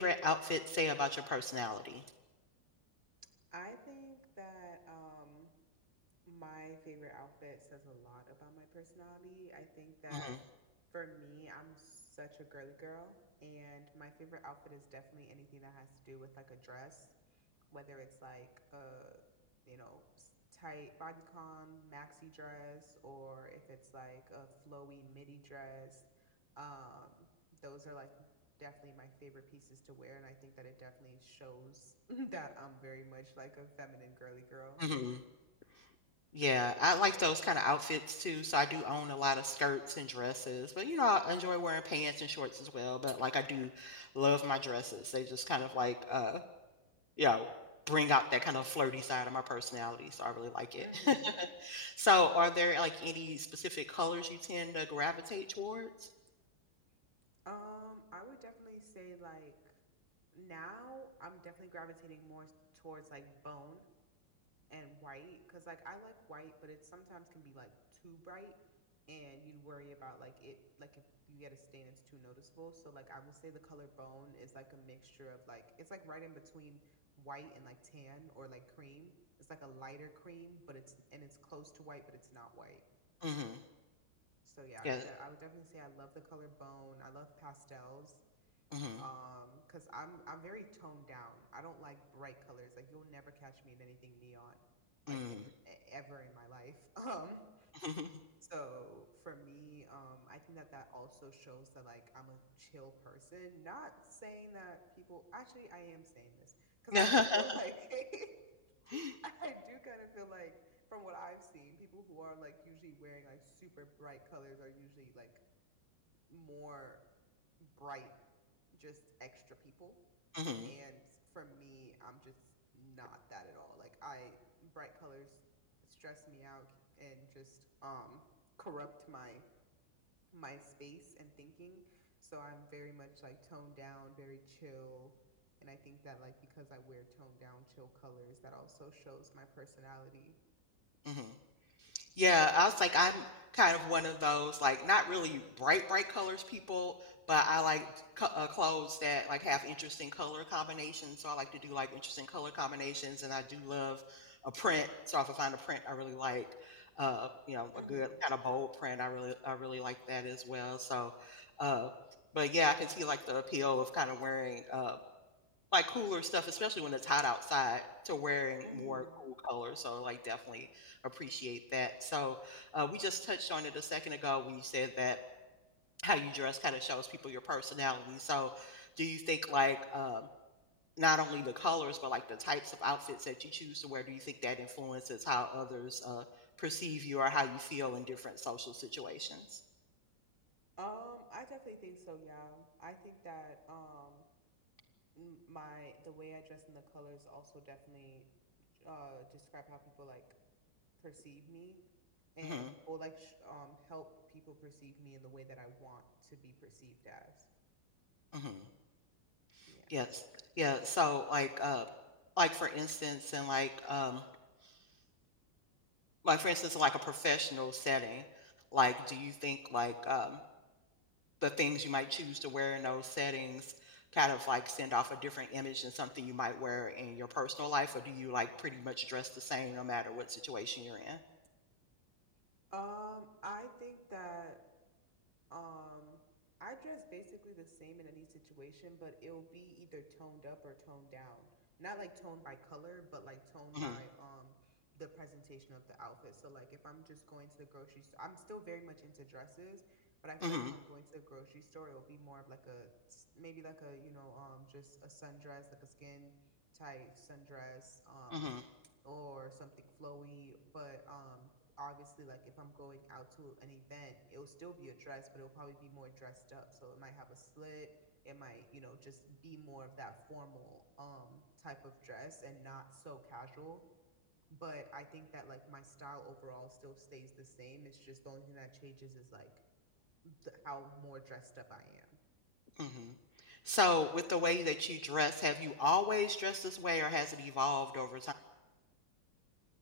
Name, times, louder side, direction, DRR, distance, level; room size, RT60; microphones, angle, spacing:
voice 1, 0.0-2.0 10.1-10.4 34.8-35.2 35.8-35.9 36.3-46.4 47.2-47.5 47.9-56.1 83.2-83.6 84.8-85.1 88.7-89.0 95.1-95.4 97.8-98.1 106.9-107.6 108.9-109.1 120.3-120.7 141.0-141.4 141.8-147.9 148.2-161.9 162.3-165.0 165.7-175.2 176.0-180.3 181.0-186.2 186.6-189.6 202.4-202.7 208.3-208.7 209.5-210.2 210.6-211.9 212.4-214.3 214.6-214.8 216.2-220.4 221.4-231.2 243.7-244.0 250.4-250.7 258.3-258.6 282.8-288.3, left 3 dB, 40° left, 10 dB, 0.7 m, -35 dB
voice 2, 3.5-5.5 6.3-10.4 10.9-13.2 13.4-17.1 17.7-19.2 19.7-26.0 26.3-27.3 27.6-28.3 28.6-34.8 50.8-51.3 57.4-59.6 60.3-63.9 64.7-68.5 69.1-76.8 77.2-79.1 79.5-80.8 81.1-82.8 84.4-88.1 89.0-94.6 95.1-97.7 98.5-108.3 108.9-110.5 110.9-115.3 116.3-117.0 117.6-118.1 118.7-120.0 120.6-121.0 121.3-122.3 122.7-125.4 125.9-126.7 127.0-128.2 128.6-129.4 130.3-135.1 135.6-140.3 157.7-158.2 168.6-169.2 190.8-194.2 195.1-198.2 198.8-200.2 201.0-201.8 202.4-207.4 209.6-210.0 232.7-234.6 235.5-236.2 236.6-241.5 241.8-256.3 256.7-258.5 259.0-267.9 268.2-273.8 274.5-279.5 280.2-282.2, right 2 dB, 25° right, 7 dB, 1.7 m, -52 dB
26.0 x 19.0 x 8.8 m, 1.2 s
omnidirectional pair, 2.1 m